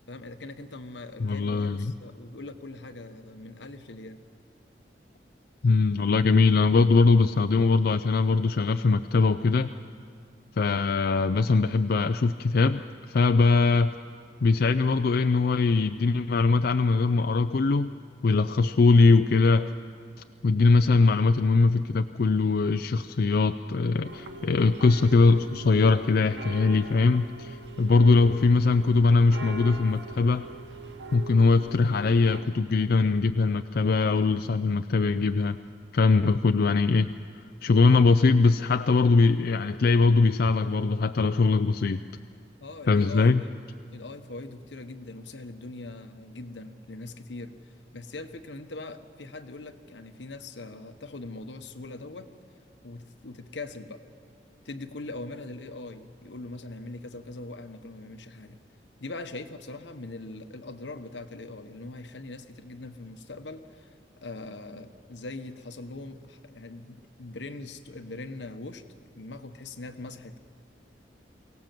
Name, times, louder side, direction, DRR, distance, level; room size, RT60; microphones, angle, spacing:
voice 1, 0.1-4.2 42.6-43.5 43.9-52.3 52.8-54.0 54.6-58.6 59.0-63.9 64.2-68.8 69.1-70.4, left 2 dB, 85° left, 9 dB, 1.2 m, -41 dB
voice 2, 1.2-1.9 5.6-9.7 10.6-12.8 13.1-14.0 14.4-17.9 18.2-19.7 20.4-30.5 31.1-35.6 35.9-37.1 37.6-42.0 42.9-43.4, left 3 dB, 60° left, 9 dB, 0.4 m, -21 dB
sound 1, 24.0-32.4, right 2 dB, 85° right, 1.6 m, -42 dB
23.5 x 17.5 x 7.6 m, 2.2 s
head